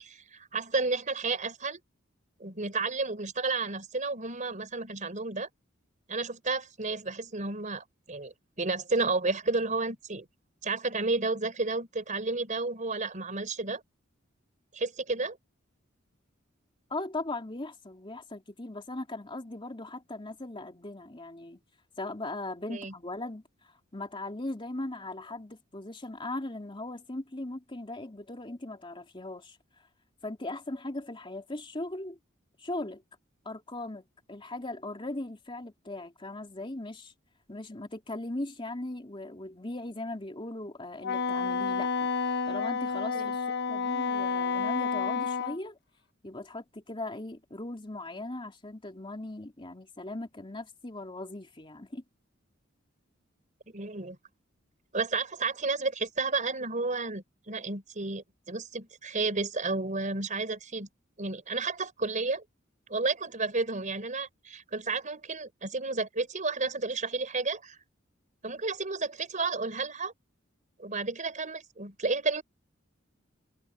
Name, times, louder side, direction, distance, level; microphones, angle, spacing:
voice 1, 0.0-1.8 2.4-5.5 6.1-10.3 10.6-13.8 14.7-15.4 22.7-22.9 43.1-43.4 53.7-54.2 54.9-60.9 61.2-62.4 62.9-67.8 68.4-70.1 70.8-72.4, right 3 dB, 40° right, 4.5 m, -32 dB
voice 2, 16.9-21.6 22.0-29.6 30.2-32.2 32.6-33.0 33.4-37.1 37.5-41.9 42.2-45.8 46.2-52.0, left 2 dB, 25° left, 2.9 m, -39 dB
Wind instrument woodwind instrument, 41.0-45.6, left 5 dB, 60° left, 1.3 m, -30 dB
head